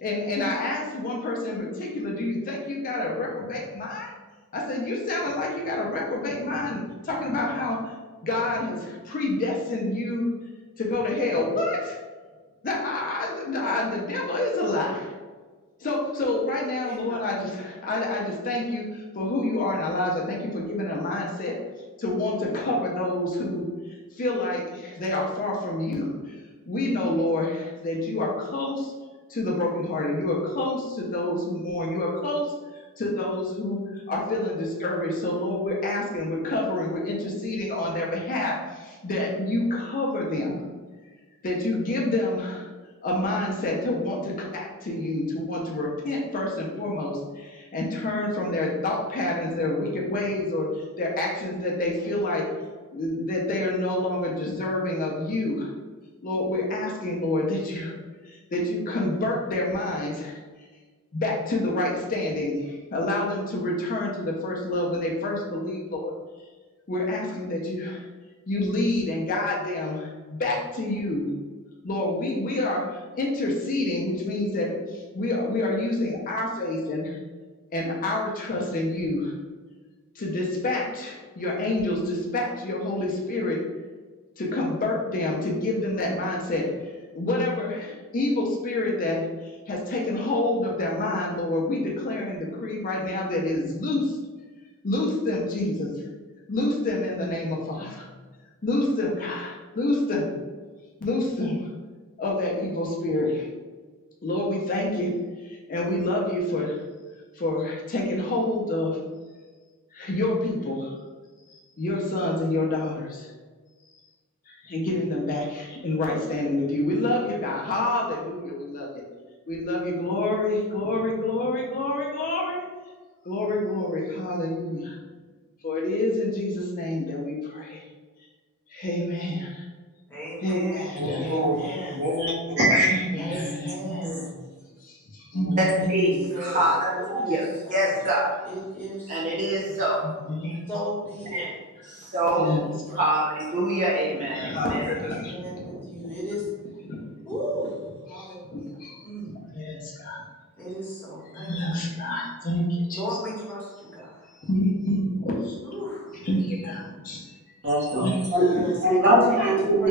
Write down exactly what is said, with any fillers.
And, and I asked one person in particular, do you think you got a reprobate mind? I said, you sound like you got a reprobate mind, talking about how God has predestined you to go to hell. What? The, I, the, the devil is a lie. So, so right now, Lord, I just, I, I just thank you for who you are in our lives. I thank you for giving a mindset to want to cover those who feel like they are far from you. We know, Lord, that you are close to the brokenhearted. You are close to those who mourn. You are close to those who are feeling discouraged. So, Lord, we're asking, we're covering, we're interceding on their behalf, that you cover them, that you give them a mindset to want to come back to you, to want to repent first and foremost, and turn from their thought patterns, their wicked ways, or their actions that they feel like that they are no longer deserving of you. Lord, we're asking, Lord, that you that you convert their minds back to the right standing. Allow them to return to the first love when they first believed, Lord. We're asking that you, you lead and guide them back to you. Lord, we, we are interceding, which means that we are, we are using our faith and, and our trust in you to dispatch your angels, dispatch your Holy Spirit to convert them, to give them that mindset. Whatever evil spirit that has taken hold of their mind, Lord, we declare and decree right now that it is loosed. Loose them, Jesus. Loose them in the name of Father. Loose them, God. Loose them. Loose them of that evil spirit. Lord, we thank you and we love you for, for taking hold of your people, your sons and your daughters, and getting them back in right standing with you. We love you, God. Hallelujah. We love you. We love you. Glory, glory, glory, glory, glory. Glory, glory. Hallelujah. For it is in Jesus' name that we pray. Amen. Amen. Amen. Amen. Let's be. Hallelujah. Yes, God. And it is so. So amen. So, hallelujah, amen. Amen. It is, ooh, hallelujah. Mm. Yes, God. It is so. Thank yes, you. God. Thank you, Jesus. Lord, we trust you, God. Mm-hmm. Thank you, God. Yes, God.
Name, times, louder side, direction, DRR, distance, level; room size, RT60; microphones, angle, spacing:
voice 1, 0.0-4.1 4.5-7.8 8.2-10.3 10.8-12.0 12.6-15.1 15.8-21.5 22.0-23.6 24.2-26.1 26.7-28.9 29.3-32.5 33.0-40.6 41.4-42.7 43.0-52.4 52.9-55.7 56.2-58.0 58.2-60.4 61.1-66.1 66.9-68.1 68.5-71.3 71.8-72.8 73.2-77.2 77.7-79.3 80.2-83.6 84.4-86.7 87.1-89.2 89.7-94.2 94.8-95.9 96.5-98.1 98.6-100.3 101.0-101.7 102.2-103.5 104.2-105.1 105.4-106.8 107.4-109.0 109.9-110.9 111.5-113.3 114.5-119.0 119.5-122.6 123.2-125.0 125.6-127.8 128.7-129.5 130.4-132.0 132.9-134.1 135.3-135.9 140.0-140.6 142.4-143.0 144.3-146.1 146.8-147.0 148.1-150.2 151.3-153.2 154.4-155.6 156.2-157.3 158.0-158.2, left 2 dB, 40° left, -2 dB, 0.5 m, -28 dB
voice 2, 16.8-17.4 130.1-130.9 131.2-132.0 133.2-134.2 135.8-138.0 138.4-139.4 140.7-141.5 142.1-143.0 144.6-146.5 147.2-149.3 150.5-151.8 152.9-154.2 155.6-156.4 156.7-157.0 158.4-159.9, equal, 10° left, -8 dB, 1.1 m, -36 dB
voice 3, 131.0-131.7 132.0-132.9 134.0-134.2 135.3-135.6 157.6-158.1 158.3-158.4 158.8-159.9, equal, 55° right, -6 dB, 1.0 m, -22 dB
voice 4, 135.6-137.4 137.7-138.3 139.1-140.0 140.4-140.5 141.3-141.5 141.9-142.4 142.9-144.8, right 1 dB, 35° right, -4 dB, 0.5 m, -25 dB
3.3 x 2.2 x 3.1 m, 1.3 s
head